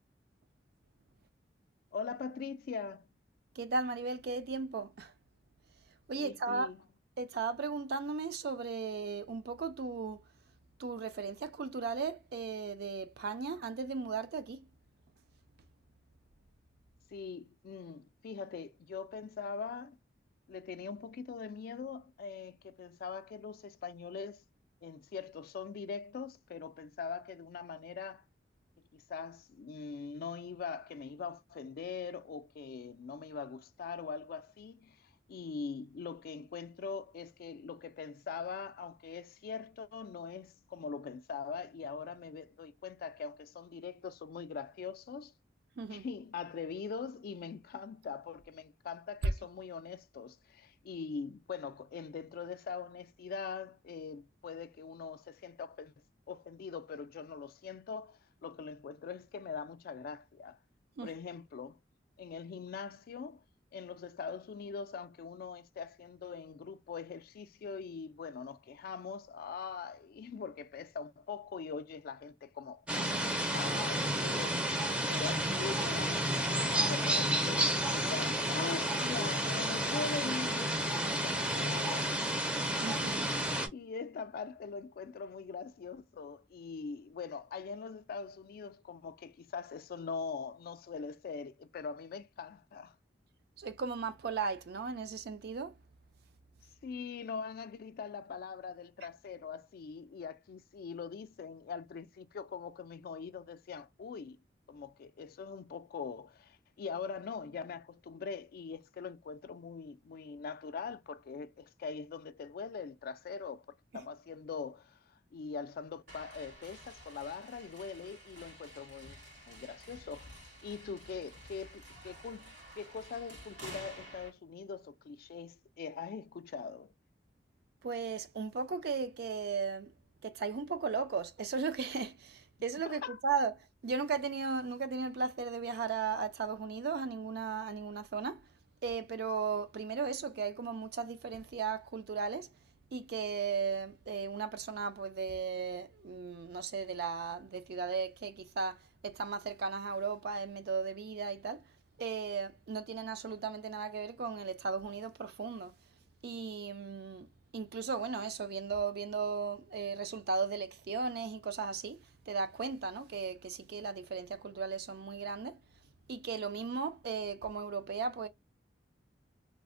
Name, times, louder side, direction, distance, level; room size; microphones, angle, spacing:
voice 1, 1.9-3.1 6.1-6.8 17.1-20.0 20.5-24.4 24.8-28.2 28.9-45.3 45.9-55.9 56.3-60.6 61.0-61.8 62.2-63.4 63.7-72.8 73.5-74.6 75.1-82.1 83.7-93.0 96.8-104.4 104.7-119.2 119.5-126.9 132.8-133.2, left 5 dB, 55° left, 0.3 m, -42 dB
voice 2, 3.6-5.1 6.1-6.7 7.2-10.2 10.8-14.6 45.8-46.1 49.2-49.3 61.0-61.1 82.8-83.3 93.6-95.7 99.0-99.1 127.8-129.9 130.2-133.5 133.8-138.4 138.8-142.5 142.9-151.6 152.0-155.7 156.2-157.3 157.5-162.0 162.3-165.6 166.1-168.3, right 5 dB, 60° right, 0.4 m, -36 dB
sound 1, 72.9-83.7, right 1 dB, 5° right, 0.5 m, -31 dB
sound 2, 116.1-124.3, equal, 85° right, 1.9 m, -51 dB
3.2 x 2.0 x 2.4 m
head